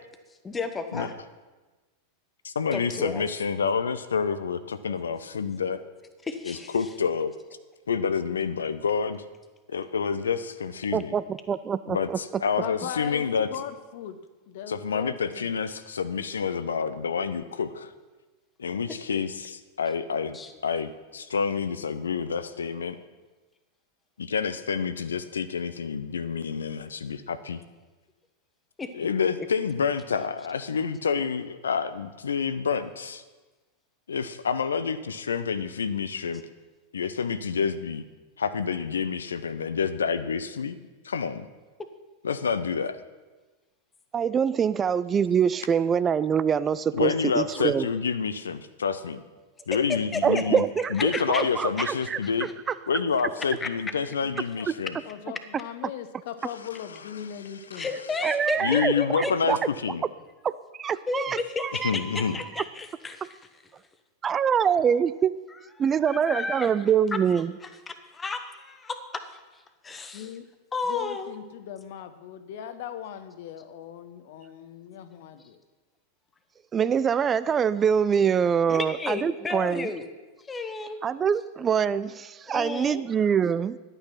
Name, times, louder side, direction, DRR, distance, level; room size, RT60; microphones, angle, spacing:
voice 1, 0.4-1.1 2.7-3.3 6.2-6.8 20.3-20.5 28.8-28.9 49.7-50.4 51.1-51.9 52.2-52.7 53.6-53.7 57.8-59.3 61.1-63.2 65.8-66.7 67.9-70.3 70.7-71.3 78.7-80.0 80.5-81.0 82.5-83.0, left 4 dB, 15° left, 9 dB, 1.1 m, -33 dB
voice 2, 2.4-5.8 6.4-7.3 7.9-9.2 9.7-11.1 11.9-13.5 14.7-17.9 18.6-20.4 20.6-23.0 24.2-27.6 28.9-33.2 34.1-36.4 36.9-38.0 38.4-40.8 41.0-41.5 42.2-43.0 46.9-49.2 49.7-50.6 50.9-52.5 52.9-55.0 56.5-57.9 58.6-60.0 61.8-62.4, left 6 dB, 70° left, 12 dB, 0.6 m, -28 dB
voice 3, 10.9-12.2 44.1-47.9 50.2-52.2 54.7-54.8 58.2-59.6 60.4-60.5 60.8-61.9 62.2-62.6 64.2-65.4 65.8-67.5 76.7-79.9 81.0-83.8, right 7 dB, 20° right, 16 dB, 0.3 m, -25 dB
voice 4, 12.6-14.2 14.5-15.5 54.2-54.3 54.6-54.7 55.1-57.9 70.1-70.5 70.8-75.6, left 10 dB, 50° left, 12 dB, 0.9 m, -39 dB
11.5 x 9.1 x 5.7 m, 1.2 s
figure-of-eight pair, 90°, 0 cm